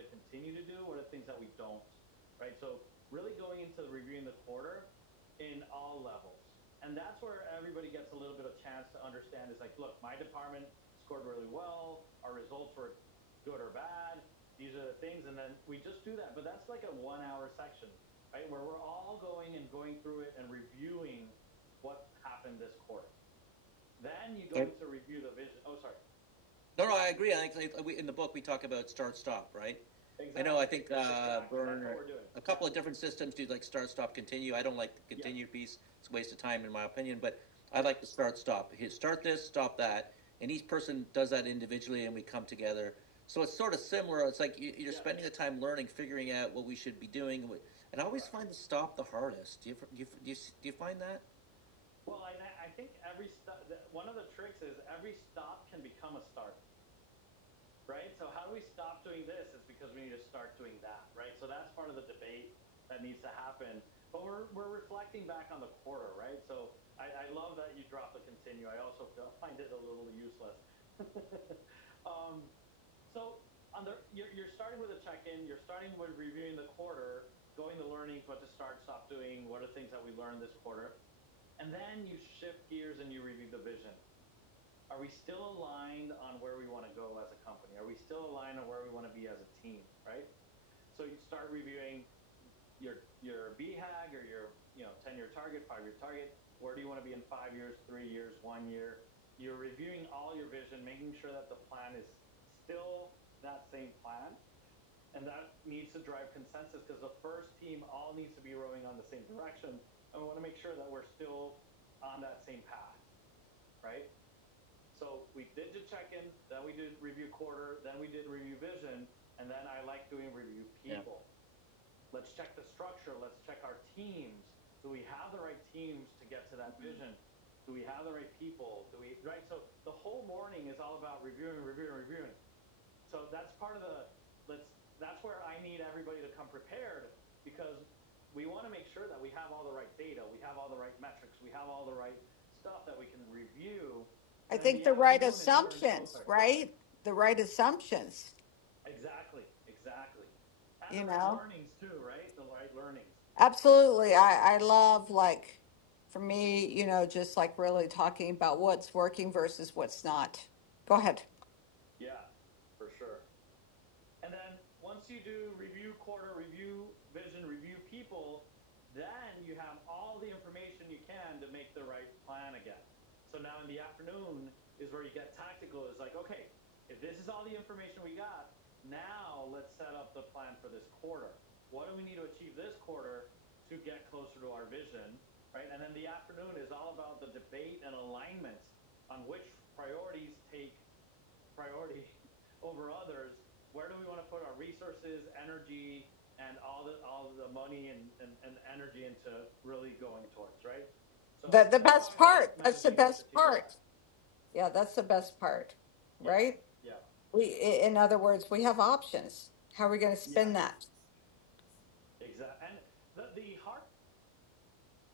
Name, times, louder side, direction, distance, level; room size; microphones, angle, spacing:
voice 1, 0.0-1.8 2.4-2.8 3.1-4.9 5.4-6.6 6.8-10.7 11.1-12.9 13.5-14.2 14.6-18.0 18.3-21.3 21.8-23.1 24.0-26.0 30.2-30.5 30.9-32.6 35.2-35.3 37.8-38.0 44.9-45.1 48.1-48.3 52.1-56.5 57.9-62.5 62.9-63.8 64.1-66.7 67.0-72.5 73.1-73.4 73.7-77.2 77.6-80.9 81.6-84.0 84.9-90.3 90.7-92.0 92.4-92.5 92.8-96.3 96.6-99.0 99.4-102.2 102.5-103.1 103.4-104.4 105.1-109.8 110.1-111.5 112.0-113.0 113.8-114.1 114.9-119.1 119.4-121.2 122.1-124.5 124.8-127.2 127.7-132.3 133.1-134.1 134.5-134.7 135.0-137.1 137.5-137.9 138.3-142.2 142.5-144.1 144.5-146.3 148.8-150.3 150.8-153.2 162.0-162.3 162.8-163.2 164.2-168.4 168.9-172.8 173.3-174.5 174.8-176.5 176.9-178.5 178.8-181.4 181.7-183.3 183.7-185.2 185.5-188.7 189.1-190.7 191.6-192.1 192.4-193.4 193.7-196.0 196.4-200.9 201.4-203.7 206.2-206.5 206.8-207.0 210.3-210.5 212.2-212.8 213.2-213.8, right 4 dB, 85° right, 2.0 m, -48 dB
voice 2, 26.8-29.8 30.4-32.0 32.4-35.8 36.1-37.4 37.7-40.1 40.4-42.9 43.3-51.2 120.9-121.0 126.8-127.0, right 6 dB, 65° right, 1.4 m, -37 dB
voice 3, 144.5-146.7 147.1-148.3 150.9-151.4 153.4-155.4 156.1-160.4 160.9-161.2 201.5-203.6 204.5-205.6 206.2-206.5 207.3-209.5 209.7-210.7, left 10 dB, 90° left, 1.1 m, -27 dB
18.5 x 8.8 x 2.9 m
omnidirectional pair, 1.4 m